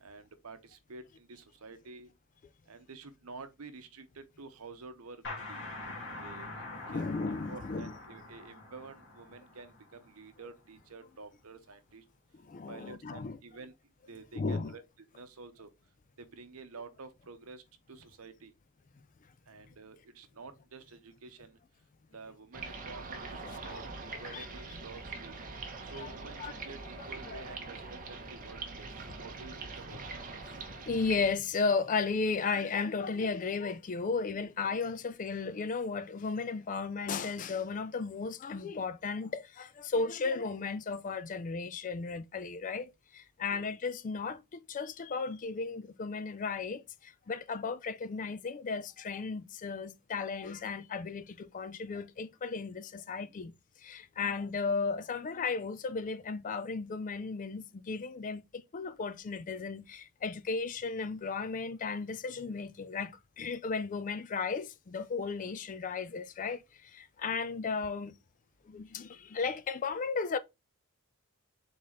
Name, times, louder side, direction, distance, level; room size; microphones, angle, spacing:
voice 1, 0.0-2.1 2.7-5.6 6.2-6.5 6.9-12.0 12.7-13.7 14.1-14.8 15.1-15.7 16.2-17.6 17.9-18.5 19.5-21.6 22.1-25.4 25.9-28.9 29.2-30.2 43.5-43.7 65.4-65.5 67.3-67.5, right 4 dB, 75° right, 0.8 m, -50 dB
Suspense echo hit, 5.2-10.7, left 2 dB, 55° left, 1.7 m, -45 dB
voice 2, 6.9-7.9 12.5-13.4 14.4-14.7 23.4-23.8 24.2-24.5 25.9-26.1 26.4-26.5 27.3-27.4 30.9-53.5 53.8-68.2 68.7-70.4, left 4 dB, 35° left, 0.3 m, -35 dB
sound 1, 22.5-31.4, right 3 dB, 40° right, 0.9 m, -43 dB
4.0 x 3.9 x 3.2 m
head